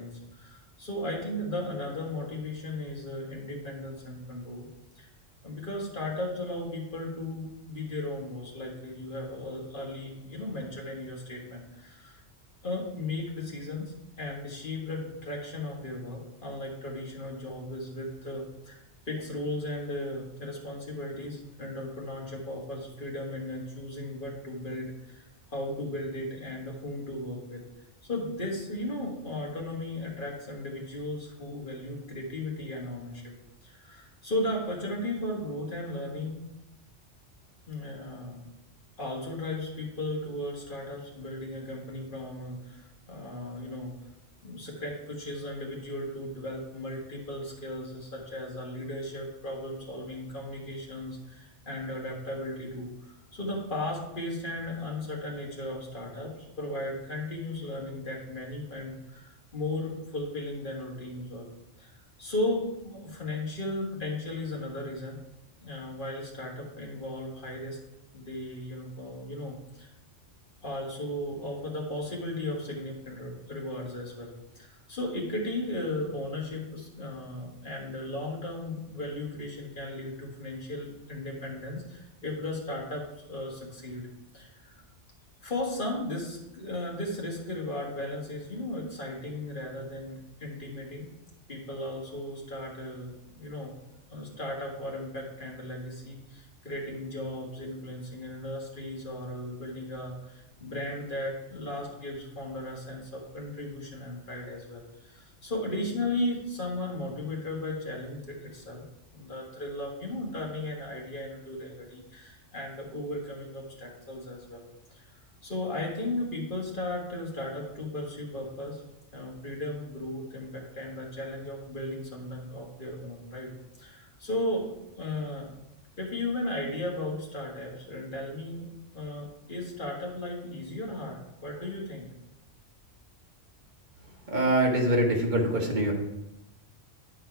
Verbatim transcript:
So I think the another motivation is uh, independence and control. Because startups allow people to be their own boss, like you have al- early, you know, mentioned in your statement, uh, make decisions and shape the direction of their work, unlike traditional jobs with uh, fixed roles and uh, responsibilities. And entrepreneurship offers freedom in uh, choosing what to build, how to build it, and whom to work with. So this, you know, autonomy attracts individuals who value creativity and ownership. So the opportunity for growth and learning uh, also drives people towards startups. Building a company from uh, you know scratch pushes an individual to develop multiple skills such as uh, leadership, problem solving, communications, and adaptability too. So the fast-paced and uncertain nature of startups provide continuous learning that many find more fulfilling than routine work. So, financial potential is another reason. Uh, while startup involve high risk, they you know, you know also offer the possibility of significant re- rewards as well. So, equity uh, ownership uh, and long-term value creation can lead to financial independence if the startups uh, succeed. For some, this uh, this risk reward balance is you know exciting rather than intimidating. People also start uh, you know uh, startup for impact and legacy, creating jobs, influencing industries, or uh, building a brand that last gives founder a sense of contribution and pride as well. So additionally, someone motivated by challenge itself, the thrill of you know turning an idea into reality and overcoming obstacles as well. So I think people start uh, startup to pursue purpose, uh, freedom, growth, impact, and the challenge of building something of their own, right? So uh, if you have an idea about startups, uh, tell me, uh, is startup life easy or hard? What do you think? Uh, it is very difficult question here.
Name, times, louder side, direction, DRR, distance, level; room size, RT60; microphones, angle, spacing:
voice 1, 0.0-4.7 5.0-5.1 5.4-12.2 12.6-18.8 19.1-27.6 28.0-33.3 33.6-36.4 37.7-38.5 39.0-44.0 44.4-61.5 61.8-65.2 65.6-67.8 68.1-69.9 70.6-84.1 84.3-84.8 85.4-91.0 91.5-93.7 94.1-108.8 109.1-118.8 119.1-123.5 123.8-124.7 125.0-125.5 126.0-128.7 128.9-132.1, left 1 dB, 45° left, -2 dB, 2.0 m, -36 dB
voice 2, 134.3-135.9, right 1 dB, 40° right, 0 dB, 1.6 m, -24 dB
10.5 x 4.7 x 4.6 m, 0.89 s
omnidirectional pair, 1.2 m